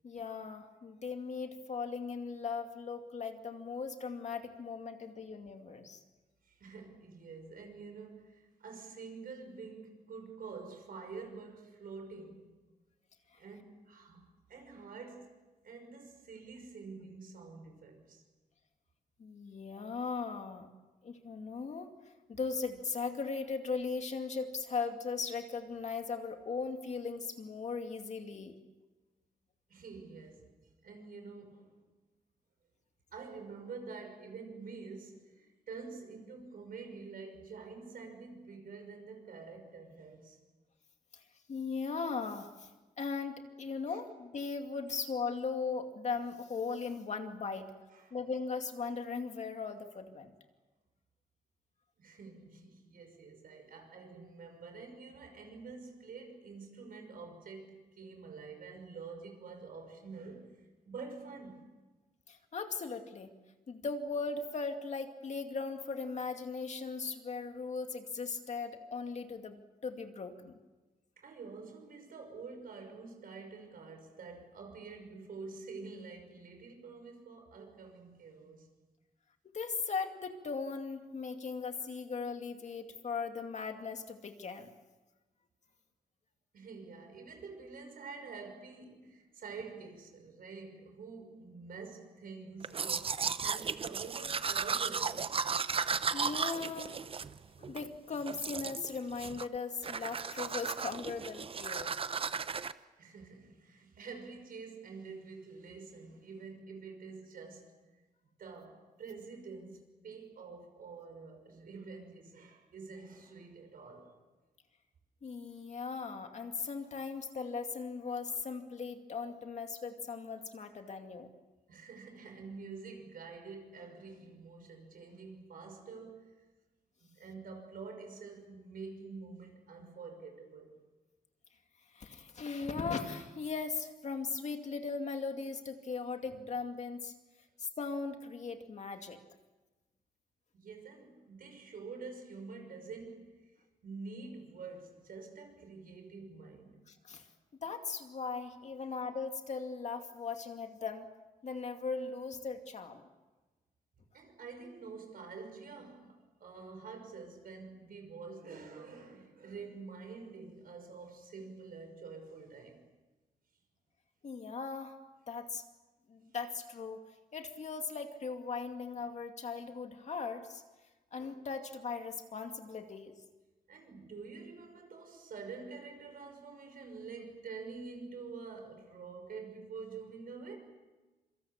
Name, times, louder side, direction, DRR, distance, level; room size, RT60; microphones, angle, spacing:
voice 1, 0.0-6.0 19.2-20.7 21.0-21.9 22.3-28.6 41.1-41.2 41.5-42.7 43.0-47.7 48.1-50.3 62.3-63.3 63.7-70.5 79.5-84.7 96.1-97.0 97.6-101.9 115.2-121.3 131.9-137.1 137.6-139.2 146.9-147.3 147.6-151.1 151.4-153.0 164.2-165.0 165.3-165.6 166.1-167.0 167.3-170.6 171.1-173.2, left 5 dB, 50° left, 5 dB, 2.3 m, -38 dB
voice 2, 6.4-12.5 13.4-15.3 15.6-18.2 29.7-30.5 30.8-31.8 33.1-40.4 43.9-44.0 44.9-45.0 47.9-48.2 52.0-61.7 71.2-78.7 86.5-95.3 102.7-107.8 108.4-114.1 121.7-126.3 127.0-130.7 138.9-139.0 140.5-143.5 143.8-146.8 154.1-162.8 173.7-180.5, right 4 dB, 75° right, 5 dB, 6.0 m, -47 dB
Domestic sounds home sounds, 92.6-97.9 98.3-98.9 99.2-99.6 99.8-102.7, right 5 dB, 40° right, 0.8 m, -35 dB
26.5 x 24.5 x 7.3 m, 1.2 s
wide cardioid pair, 135°, 15 cm